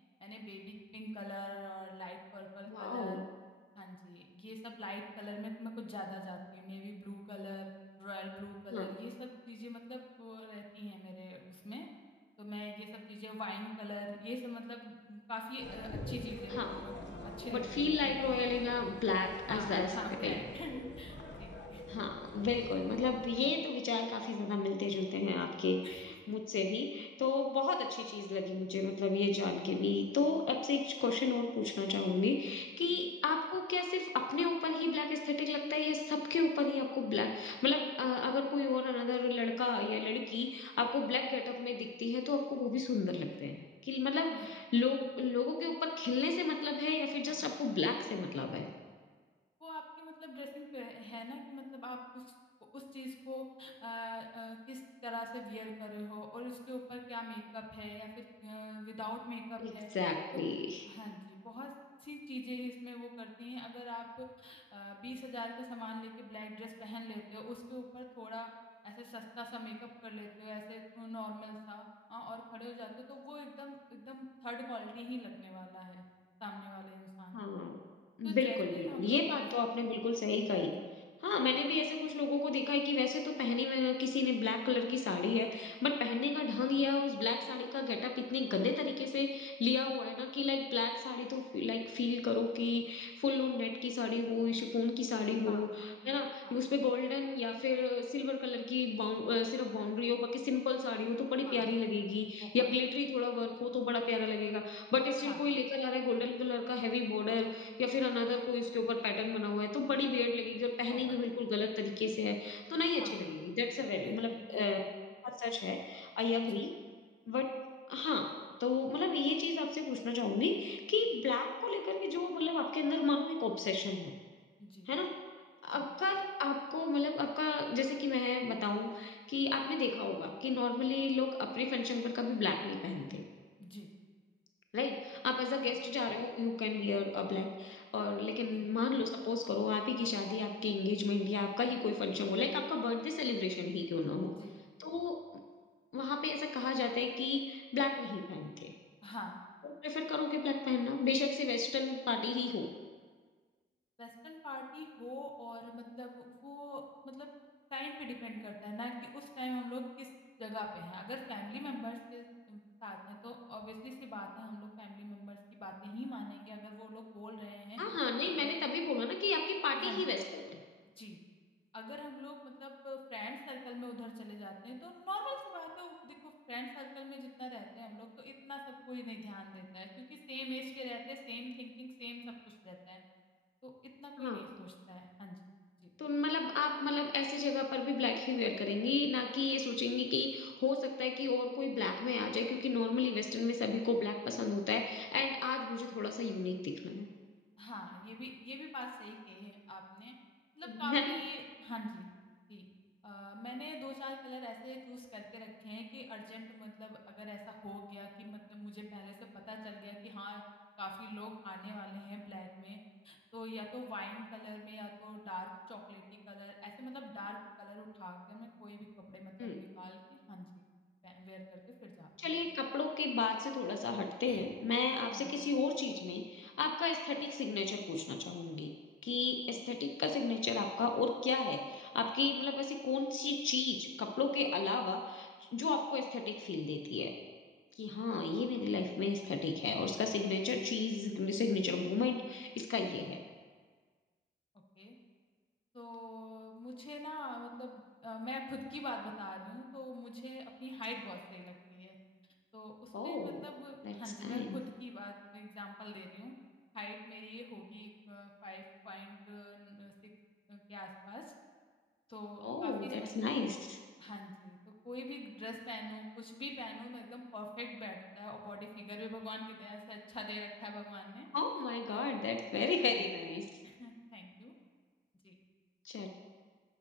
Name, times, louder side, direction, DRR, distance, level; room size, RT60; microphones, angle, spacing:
voice 1, 0.2-3.2 3.8-7.7 8.0-11.9 12.4-18.3 19.5-22.0 23.4-23.5 25.8-26.1 32.9-33.1 44.3-44.5 47.3-47.5 49.6-52.3 52.7-59.9 60.3-60.4 60.8-61.7 62.0-68.5 68.8-76.0 76.4-77.6 78.2-79.5 80.5-80.9 95.5-95.7 96.4-96.6 101.4-101.7 102.4-102.7 105.2-105.4 110.8-111.2 112.9-113.2 114.0-114.7 116.5-116.6 124.6-124.9 125.7-125.8 133.6-133.9 138.5-138.7 144.3-144.6 149.0-149.4 154.0-157.3 157.7-160.1 160.4-167.8 168.2-168.6 169.8-170.0 171.0-171.2 171.7-183.0 183.6-183.7 184.0-185.4 185.8-185.9 197.6-200.1 200.6-202.1 202.5-202.7 203.0-210.4 210.8-212.8 213.0-220.6 221.0-222.4 224.3-224.4 225.1-225.3 244.8-244.9 245.7-251.9 252.5-256.3 256.7-260.1 260.5-261.3 262.1-263.2 264.0-271.3 271.9-272.0 272.8-273.1 273.6-274.5 275.2-275.4, left 1 dB, 25° left, 1 dB, 0.9 m, -45 dB
voice 2, 2.7-3.2 8.7-8.9 16.5-16.7 17.5-19.9 20.2-20.3 21.9-48.7 59.6-60.8 77.3-77.8 78.2-80.7 81.2-114.8 115.2-116.7 117.3-117.5 117.9-118.3 118.6-124.1 124.9-125.1 125.6-133.2 134.7-144.3 144.8-145.2 145.9-148.7 149.8-152.7 167.8-170.6 184.2-184.4 186.0-197.1 200.6-201.1 219.4-219.6 222.2-228.7 229.0-237.1 237.8-243.2 252.9-253.4 253.8-254.0 254.2-254.5 262.4-263.8 271.3-273.4 275.8-276.1, left 5 dB, 80° left, 5 dB, 0.4 m, -33 dB
sound 1, 15.6-23.3, left 2 dB, 60° left, 0.8 m, -46 dB
11.5 x 4.7 x 2.5 m, 1.5 s
wide cardioid pair, 55°, 20 cm